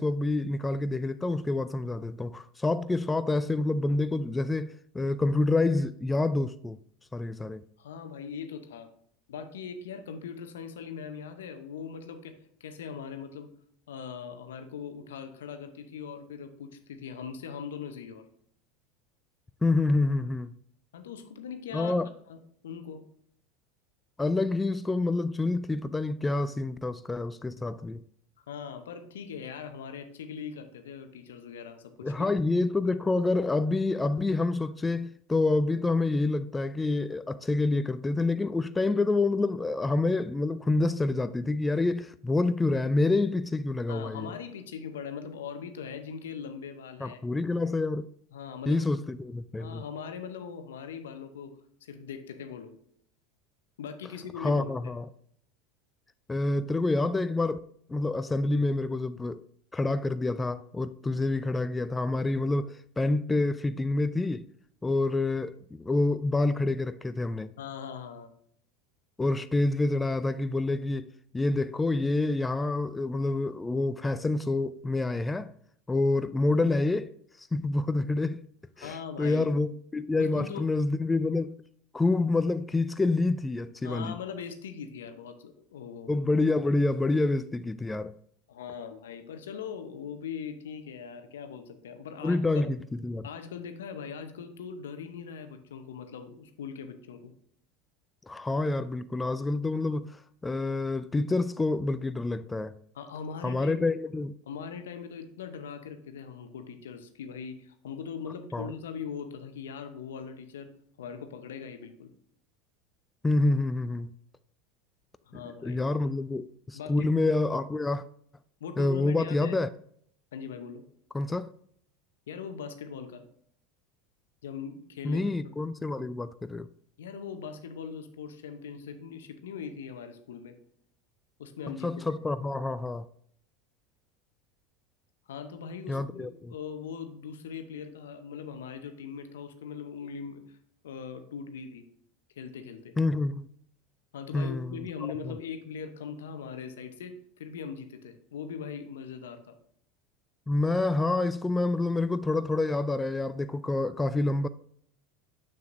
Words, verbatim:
तो अभी निकाल के देख लेता हूँ, उसके बाद समझा देता हूँ। साथ के साथ ऐसे मतलब बंदे को जैसे कंप्यूटराइज याद हो उसको सारे के सारे। हाँ भाई ये तो था। बाकी एक यार कंप्यूटर साइंस वाली मैम याद है वो, मतलब कै, कैसे हमारे मतलब अ, हमारे को उठा खड़ा करती थी और फिर पूछती थी हमसे, हम दोनों से ही। और हम्म हम्म हम्म हम्म हम्म। हाँ तो उसको पता नहीं क्या हाँ, आता था उनको। अलग ही उसको मतलब चुल थी, पता नहीं क्या सीन था उसका उसके साथ भी। हाँ पर ठीक है यार, हमारे अच्छे के लिए ही करते थे टीचर्स वगैरह, सब कुछ हाँ, ये। ये तो देखो, अगर अभी अभी हम सोचे तो अभी तो हमें यही लगता है कि ये अच्छे के लिए करते थे, लेकिन उस टाइम पे तो वो मतलब हमें मतलब खुंदस चढ़ जाती थी कि यार ये बोल क्यों रहा है, मेरे ही पीछे क्यों लगा हाँ हुआ है ये। हमारी पीछे क्यों पड़ा है, मतलब और भी तो है जिनके लंबे बाल हाँ, हैं। पूरी क्लास है यार, हाँ यही मतलब। सोचते थे उस टाइम हाँ पे। हमारे मतलब वो हमारे ही बालों को सिर्फ देखते थे वो लोग, बाकी किसी को नहीं हाँ हाँ देखते थे। हाँ। अ, तेरे को याद है एक बार मतलब असेंबली में मेरे को जब खड़ा कर दिया था, और तुझे भी खड़ा किया था, हमारी मतलब पैंट फिटिंग में थी, और वो बाल खड़े के रखे थे हमने, हाँ हाँ हाँ। और स्टेज पे चढ़ाया था कि बोले कि ये देखो, ये यहाँ मतलब वो फैशन शो में आए हैं, और मॉडल है ये बहुत बड़े। हाँ तो भाई यार वो पीटीआई उसको मास्टर तो। ने उस दिन भी मतलब खूब मतलब खींच के ली थी अच्छी वाली। हाँ मतलब बेइज्जती की थी यार बहुत वो वो। बढ़िया बढ़िया बढ़िया बेइज्जती की थी यार, हाँ भाई पर चलो, वो भी ठीक है यार, क्या बोल सकते हैं। पर पूरी टांग आजकल, खींची थी यार। आजकल देखा है भाई, आजकल तो डर ही नहीं रहा है बच्चों को, मतलब स्कूल के बच्चों को। हाँ यार बिल्कुल, आजकल तो मतलब टीचर्स को बल्कि डर लगता है। हाँ हमारे हमारे टाइम टाइम में तो हमारे टाइम में तो इतना डरा के रखते थे हमको टीचर्स की भाई। हमको तो मतलब थोड़ा हाँ। सा भी वो होता था कि यार वो वाला टीचर हमारे को पकड़ेगा ही बिल्कुल। हम्म हम्म हम्म हम्म हम्म। हाँ भाई। यार मतलब स्कूल बाकी में अ, आपको या, वो अ, वो टूर्नामेंट बात याद है? याद है? हाँ जी भाई बोलो। कौन सा? यार वो बास्केटबॉल का, जब हम खेलने नहीं, गए। कौन से वाले की बात कर रहे हो? यार वो बास्केटबॉल जो स्पोर्ट्स चैंपियनशिप नहीं हुई थी हमारे स्कूल में, उसमें हम अच्छा जीते अच्छा थे। अच्छा, हाँ हाँ हाँ। हाँ तो भाई याद उसको है याद है। अ, वो दूसरे प्लेयर का मतलब हमारे जो टीममेट था उसके मतलब उंगली में, अ, टूट गई थी खेलते खेलते। हम्म हम्म हाँ तो भाई उसमें हम्म, भी हमने हाँ हाँ। मतलब एक प्लेयर कम था हमारे साइड से, फिर भी हम जीते थे, वो भी भाई मजेदार था। मैं, हाँ इसको मैं मतलब मेरे को थोड़ा थोड़ा याद आ रहा है यार, देखो का, काफी लंबा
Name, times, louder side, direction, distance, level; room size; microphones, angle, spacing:
voice 1, 0.0-6.8 7.1-7.6 19.6-20.5 21.7-22.1 24.2-28.0 32.0-44.3 47.0-48.1 48.7-49.8 54.4-55.1 56.3-57.6 57.9-59.4 59.7-64.4 64.8-67.5 69.2-75.5 75.9-77.1 77.5-78.4 78.8-81.5 81.9-84.2 86.1-88.1 92.2-93.3 98.3-102.8 103.4-104.3 108.5-108.7 113.2-114.1 115.3-118.1 118.8-119.7 121.1-121.5 125.0-126.7 131.8-133.1 135.9-136.5 143.0-143.5 144.3-144.8 145.2-145.4 150.5-154.5, left 2 dB, 15° left, 0.3 m, -27 dB
voice 2, 7.8-8.9 9.3-12.3 12.6-13.5 13.9-18.2 20.9-22.0 22.3-23.0 28.5-32.3 43.9-47.2 48.3-48.9 49.6-51.5 51.8-52.7 53.8-54.9 67.6-68.3 78.8-79.7 80.2-80.7 83.8-86.1 88.5-92.4 93.2-97.3 102.9-104.0 104.5-110.7 111.0-112.1 115.3-116.1 116.7-117.1 118.6-119.5 120.3-120.8 122.3-123.2 124.4-125.2 127.0-130.5 131.4-131.9 135.3-140.6 140.8-141.8 142.4-142.9 144.1-149.6, left 7 dB, 80° left, 0.7 m, -40 dB
6.9 x 6.6 x 2.6 m
hypercardioid pair, 85°, 0 cm